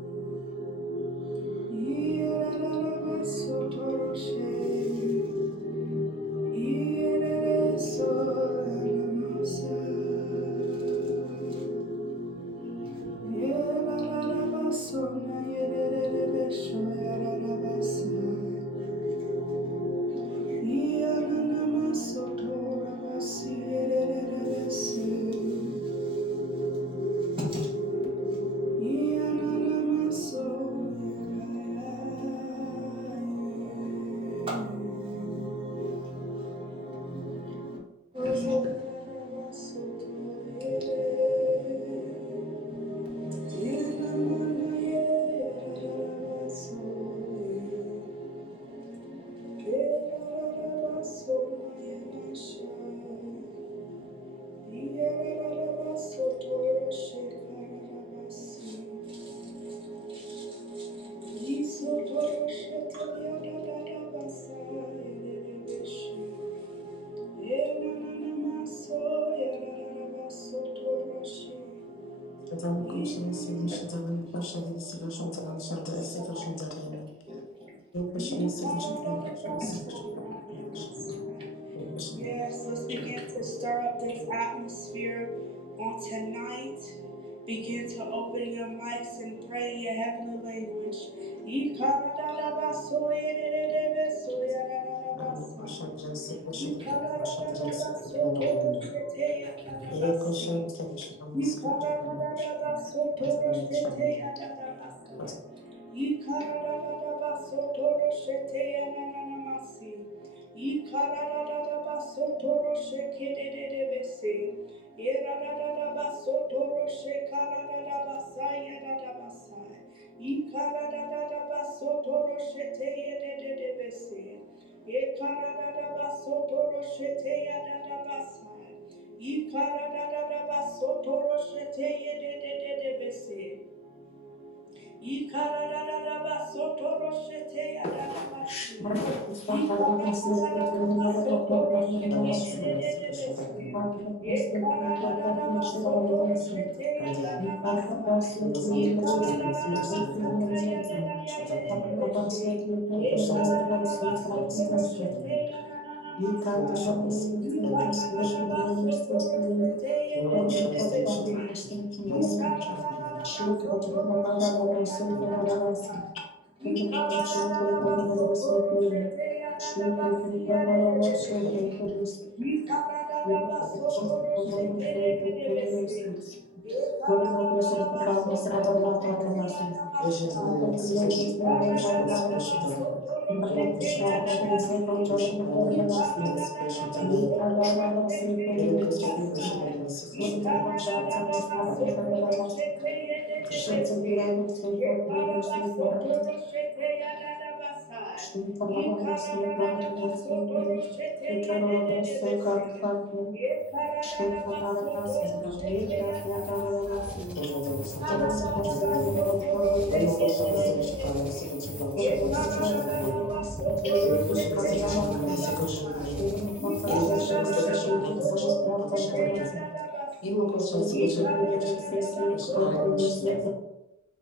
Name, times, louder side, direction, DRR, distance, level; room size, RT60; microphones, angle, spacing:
voice 1, 0.0-37.8 38.1-48.3 49.4-51.0 51.3-53.3 53.7-54.0 54.7-58.3 58.6-59.0 59.4-60.9 61.2-66.8 67.1-68.6 68.9-71.6 72.0-72.2 72.5-73.8 76.3-76.4 78.2-79.2 79.4-80.3 80.7-81.3 82.1-85.5 85.8-86.7 87.5-90.9 91.4-95.3 96.6-99.5 100.0-100.1 100.4-100.5 101.3-104.7 105.9-109.5 110.6-114.5 115.0-119.1 120.2-123.9 124.9-128.2 129.2-133.5 135.0-138.4 138.9-139.0 139.5-140.1 140.4-143.3 144.2-147.7 148.0-148.1 148.7-152.4 153.0-156.3 156.6-156.9 157.4-161.4 162.1-165.4 165.8-166.0 166.6-171.3 172.4-176.0 176.7-180.0 180.3-180.6 181.2-184.6 185.0-185.1 185.7-188.5 189.0-189.7 190.1-194.3 194.8-198.2 198.7-202.3 203.3-206.6 207.0-207.1 208.0-211.0 212.0-214.9 215.2-215.5 215.8-215.9 216.6-220.1 220.3-220.5 220.9-223.5, right 2 dB, 25° right, -3 dB, 1.0 m, -31 dB
voice 2, 72.6-77.1 77.9-79.2 79.5-79.9 80.5-80.9 81.7-82.2 82.9-83.0 95.1-96.8 97.2-97.9 98.2-98.9 99.9-101.5 102.0-102.2 103.4-104.2 142.1-142.8 143.1-143.8 147.0-147.4 148.4-148.9 149.2-150.5 151.4-151.9 153.0-153.5 154.3-154.6 155.1-155.4 156.5-157.2 157.6-158.3 160.1-161.3 161.6-161.7 162.0-162.3 162.7-163.2 164.4-164.5 165.1-165.2 166.8-167.4 167.8-167.9 171.4-171.5 173.6-174.1 174.4-174.6 180.0-183.0 183.5-184.5 185.1-187.3 188.6-191.4 191.7-192.0 193.5-193.8 207.3-209.2 209.9-213.2 214.0-216.4 216.9-218.5 218.8-219.5 220.2-221.4 222.3-223.5, left 1 dB, 75° left, 2 dB, 0.8 m, -33 dB
voice 3, 137.8-142.7 143.7-146.6 147.4-149.2 149.7-151.1 151.8-155.1 156.2-159.7 160.3-162.8 163.2-166.0 166.6-169.1 169.6-172.2 173.2-173.3 174.0-174.1 174.4-176.3 177.1-179.7 180.4-182.4 183.3-183.7 184.0-186.3 187.0-189.6 190.2-192.5 193.5-196.2 198.2-200.9 201.3-203.4 204.0-207.4 208.1-210.1 210.5-210.8 212.0-212.7 213.0-213.4 213.8-215.5 216.2-219.6 220.7-223.5, left 1 dB, 30° left, -3 dB, 0.9 m, -29 dB
sound 1, 203.5-217.4, equal, 5° right, 0.5 m, -40 dB
3.8 x 3.0 x 3.3 m, 0.88 s
head